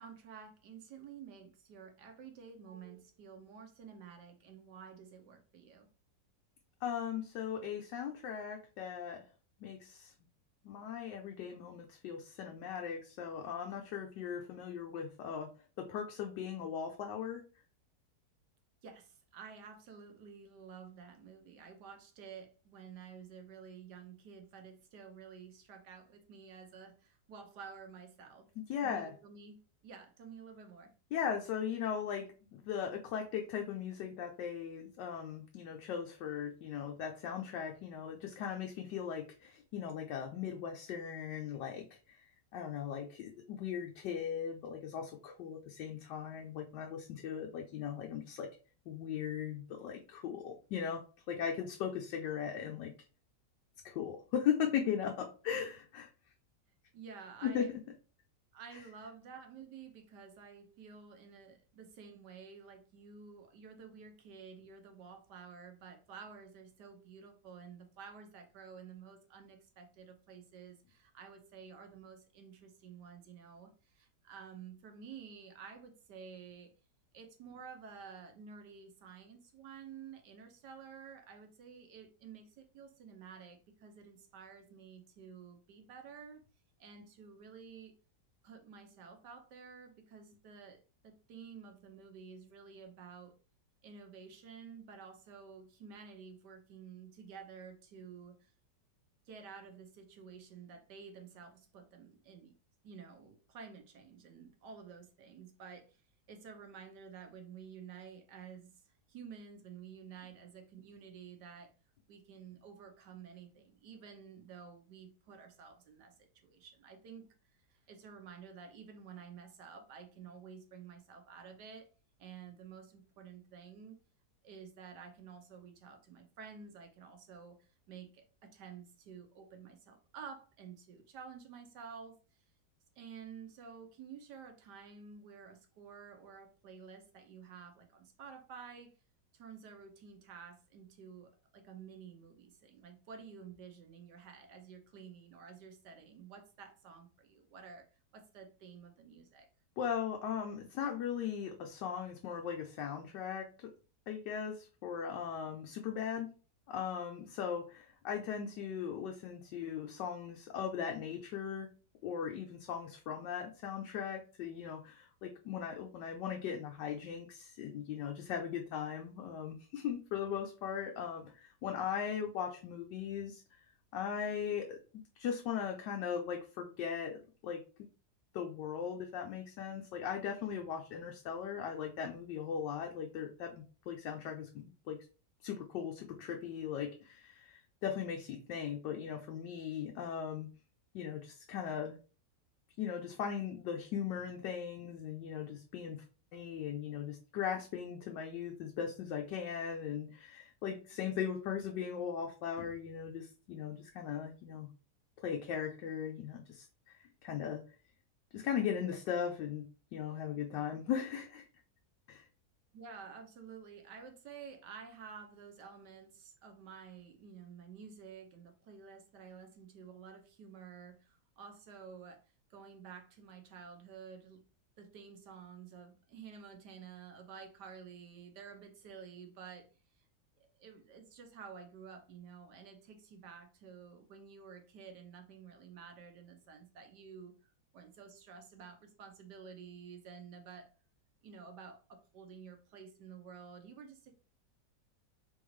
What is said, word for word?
Soundtrack instantly makes your everyday moments feel more cinematic, and why does it work for you? Um, so a soundtrack that makes my everyday moments feel cinematic. So uh, I'm not sure if you're familiar with uh, The Perks of Being a Wallflower. Yes, I absolutely love that movie. I watched it when I was a really young kid, but it still really struck out with me as a wallflower myself. Can you Yeah, tell me? Yeah, tell me a little bit more. yeah. So you know, like the eclectic type of music that they, um, you know, chose for you know that soundtrack. You know, it just kind of makes me feel like you know, like a midwestern, like I don't know, like weird kid, but like it's also cool at the same time. Like when I listen to it, like you know, like I'm just like weird but like cool. You know, like I can smoke a cigarette and like it's cool. you know. Yeah, I I love that movie because I feel in a the same way, like you you're the weird kid, you're the wallflower, but flowers are so beautiful, and the flowers that grow in the most unexpected of places, I would say, are the most interesting ones, you know. Um, for me, I would say it's more of a nerdy science one, Interstellar. I would say it, it makes it feel cinematic because it inspires me to be better and to really put myself out there, because the the theme of the movie is really about innovation but also humanity working together to get out of the situation that they themselves put them in, you know, climate change and all of those things. But it's a reminder that when we unite as humans, when we unite as a community, that we can overcome anything, even though we put ourselves in that situation. I think it's a reminder that even when I mess up, I can always bring myself out of it. And the most important thing is that I can also reach out to my friends. I can also make attempts to open myself up and to challenge myself. And so, can you share a time where a score or a playlist that you have, like on Spotify, turns a routine task into like a mini movie scene? Like, what do you envision in your head as you're cleaning or as you're setting? What's that song for you? What are what's the theme of the music? Well, um, it's not really a song, it's more of like a soundtrack, I guess, for um Superbad. Um, so I tend to listen to songs of that nature or even songs from that soundtrack to, you know, like when I when I want to get into hijinks and, you know, just have a good time, um, for the most part. Um, when I watch movies, I just want to kind of like forget like the world, if that makes sense. Like I definitely watched Interstellar. I like that movie a whole lot. Like there that like soundtrack is like super cool, super trippy, like definitely makes you think. But you know, for me, um, you know, just kind of you know, just finding the humor in things and you know, just being funny and you know, just grasping to my youth as best as I can and like same thing with Perks of Being a Wallflower, you know, just you know, just kind of, you know, play a character, you know, just kind of just kind of get into stuff and you know have a good time. Yeah, absolutely. I would say I have those elements of my, you know, my music and the playlist that I listen to, a lot of humor, also going back to my childhood, l- the theme songs of Hannah Montana, of iCarly. They're a bit silly, but it, it's just how I grew up, you know, and it takes you back to when you were a kid and nothing really mattered, in the sense that you weren't so stressed about responsibilities and about, you know, about upholding your place in the world. You were just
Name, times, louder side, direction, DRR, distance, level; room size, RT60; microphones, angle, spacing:
voice 1, 0.0-5.9 18.8-28.5 28.8-30.9 56.9-57.7 58.5-76.7 77.1-86.4 86.8-87.9 88.4-93.3 93.8-98.5 99.3-102.5 102.8-106.0 106.3-108.7 109.1-111.7 112.1-117.3 117.7-121.9 122.2-124.0 124.4-132.2 133.0-138.9 139.3-147.9 148.1-149.5 212.7-222.2 222.5-224.4 224.8-229.7 230.6-237.3 237.7-240.7 241.2-244.2, right 6 dB, 75° right, 5 dB, 1.4 m, -51 dB
voice 2, 6.8-9.2 9.6-10.1 10.6-15.5 15.8-17.4 28.6-29.1 31.1-48.5 48.9-52.9 53.8-56.1 57.4-57.8 58.7-58.8 149.8-153.7 154.1-156.3 156.7-161.7 162.0-173.7 173.9-177.6 178.3-185.0 185.4-190.5 190.9-192.0 192.8-196.0 196.3-204.7 205.2-207.6 208.3-209.7 209.9-211.4 212.1-212.3, left 8 dB, 85° left, 2 dB, 1.2 m, -38 dB
3.8 x 3.6 x 3.1 m, 0.35 s
omnidirectional pair, 1.9 m